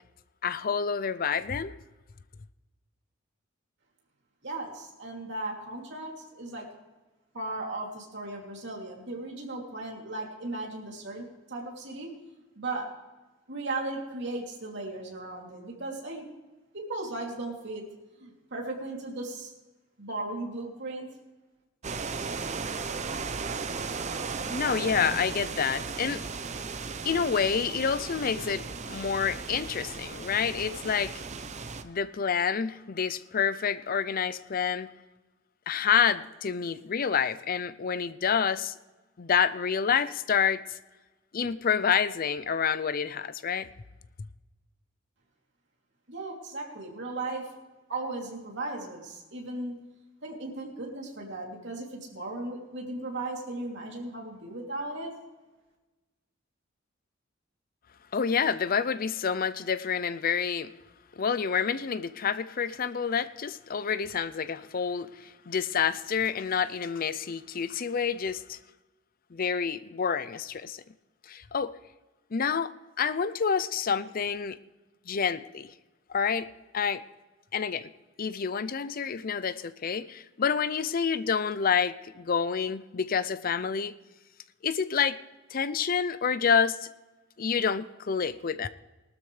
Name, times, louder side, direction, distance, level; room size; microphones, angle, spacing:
voice 1, 0.4-1.7 24.5-26.2 27.0-31.1 31.8-34.9 35.7-38.7 39.2-40.8 41.3-43.7 58.1-60.7 61.2-68.6 69.3-70.8 71.3-71.7 72.3-74.6 75.1-75.7 76.1-76.5 76.7-77.0 77.5-77.9 78.2-83.9 84.6-85.2 85.5-86.9 87.4-88.7, left 6 dB, 45° left, 0.5 m, -28 dB
voice 2, 4.4-6.7 7.3-12.1 12.6-12.9 13.5-16.2 16.7-17.9 18.2-19.5 20.0-21.1 46.1-47.4 47.9-49.8 50.2-55.1, right 2 dB, 60° right, 3.0 m, -36 dB
sound 1, 21.8-31.8, right 4 dB, 35° right, 0.7 m, -36 dB
19.0 x 12.5 x 3.3 m
head